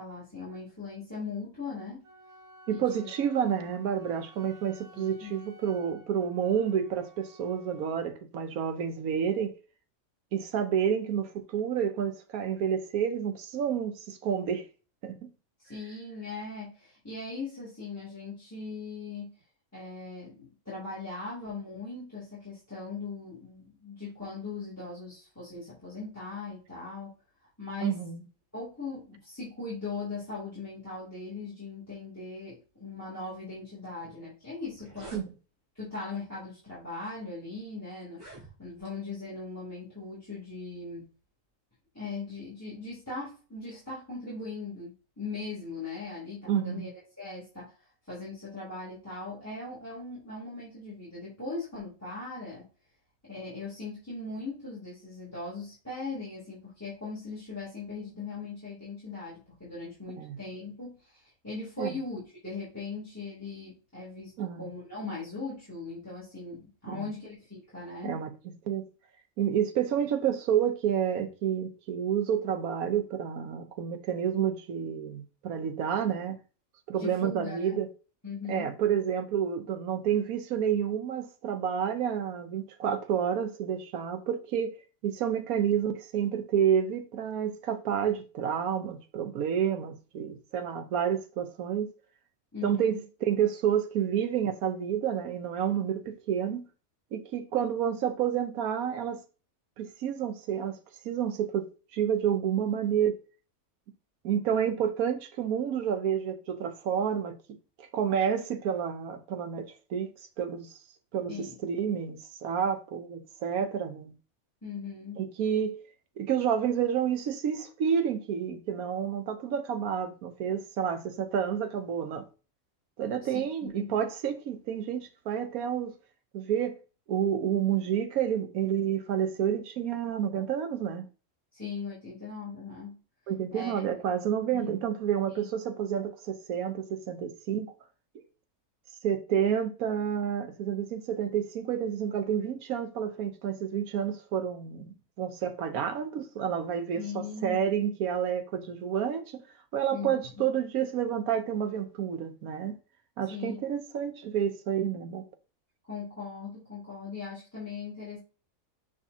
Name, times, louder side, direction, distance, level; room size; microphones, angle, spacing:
voice 1, 0.0-2.1 2.7-3.1 3.6-3.7 4.9-5.4 15.6-19.3 19.7-27.1 27.6-28.0 28.5-35.2 35.7-41.0 41.9-46.9 47.2-47.7 48.1-52.7 53.2-68.2 76.9-77.8 78.2-78.7 92.5-93.0 111.3-111.6 114.6-115.2 123.2-123.9 131.5-133.0 133.5-133.7 134.5-134.7 135.3-135.4 146.9-147.6 149.9-150.4 153.3-153.6 155.9-158.2, left 4 dB, 10° left, 2.8 m, -39 dB
Wind instrument woodwind instrument, 2.0-8.1, right 2 dB, 45° right, 3.0 m, -55 dB
voice 2, 2.7-9.5 10.3-14.6 15.0-15.3 27.8-28.2 35.1-35.2 46.5-46.9 60.2-60.4 61.8-62.0 64.4-64.7 66.9-67.1 68.0-68.3 68.7-68.8 69.4-76.4 76.9-77.9 78.5-84.7 85.0-91.9 92.6-96.7 97.1-99.2 99.8-100.8 101.0-103.1 104.2-110.1 110.4-110.7 111.1-114.1 115.2-115.7 116.2-122.3 123.0-125.9 126.3-126.8 127.1-131.1 133.3-137.7 139.0-149.4 149.7-152.7 153.2-155.3, right 8 dB, 80° right, 1.3 m, -29 dB
sound 1, 34.5-35.3 36.1-36.3 37.0-37.1 38.0-38.9, right 2 dB, 10° right, 3.8 m, -50 dB
6.8 x 5.1 x 2.7 m
omnidirectional pair, 1.5 m